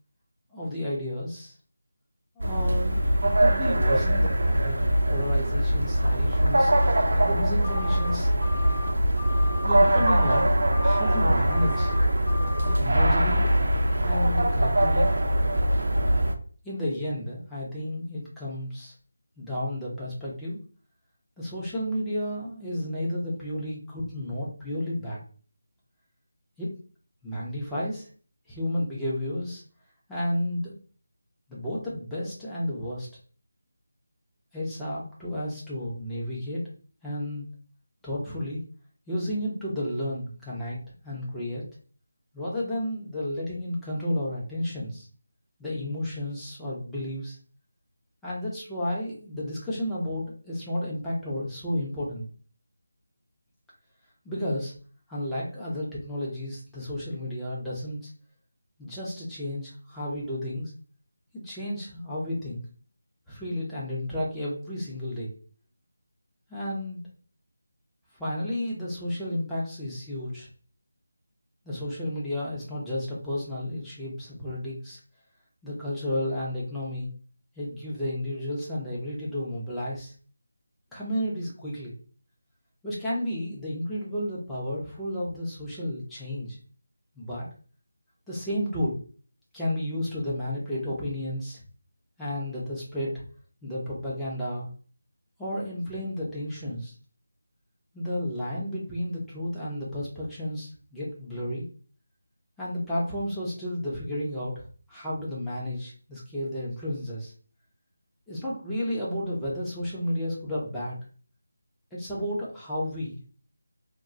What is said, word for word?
of the ideas, or it could be worsen the polar- polarizations, directions, and the misinformations, the depending on how we manage it, the individually and collectively. In the end, I think it comes down the perspective. The social media is neither the purely good nor purely bad. It magnifies human behaviors and the both the best and the worst. It's up to us to navigate and thoughtfully using it to the learn, connect and create rather than the letting it control our attentions, the emotions or beliefs. And that's why the discussion about its not impact or is so important, because unlike other technologies, the social media doesn't just change how we do things, it changes how we think, feel it and interact every single day. And finally, the social impacts is huge. The social media is not just a personal, it shapes the politics, the cultural and economy. It gives the individuals and the ability to mobilize communities quickly, which can be the incredible, the powerful of the social change. But the same tool can be used to the manipulate opinions and the spread the propaganda or inflame the tensions. The line between the truth and the perceptions get blurry, and the platforms are still the figuring out how to the manage the scale their influences. It's not really about the whether social media is good or bad. It's about how we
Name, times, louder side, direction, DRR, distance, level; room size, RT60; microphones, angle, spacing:
voice 1, 0.5-1.5 2.4-8.3 9.6-11.9 12.6-13.4 14.0-15.1 16.6-18.9 19.4-20.6 21.4-25.2 26.6-26.7 27.2-28.1 28.5-29.6 30.1-30.7 31.5-33.1 34.5-36.6 37.0-37.5 38.0-38.6 39.1-41.6 42.3-45.1 45.6-47.4 48.2-52.3 54.2-54.7 55.1-58.1 58.8-60.7 61.3-62.6 63.3-65.3 66.5-67.0 68.1-70.5 71.6-75.0 75.6-77.1 77.6-80.1 80.9-81.9 82.8-86.6 87.2-87.5 88.3-89.0 89.5-91.6 92.2-93.1 93.6-94.7 95.4-96.9 97.9-101.6 102.6-104.6 104.9-107.3 108.3-110.9 111.9-113.2, left 1 dB, 5° left, -9 dB, 0.7 m, -32 dB
sound 1, 2.4-16.3, right 1 dB, 65° right, 0.5 m, -22 dB
sound 2, 7.6-8.1 8.4-8.9 9.2-9.7 9.9-10.4 10.7-11.2 11.5-12.0 12.3-12.7, left 2 dB, 45° left, 0.6 m, -38 dB
2.3 x 2.3 x 3.8 m, 0.41 s
figure-of-eight pair, 170°, 0 cm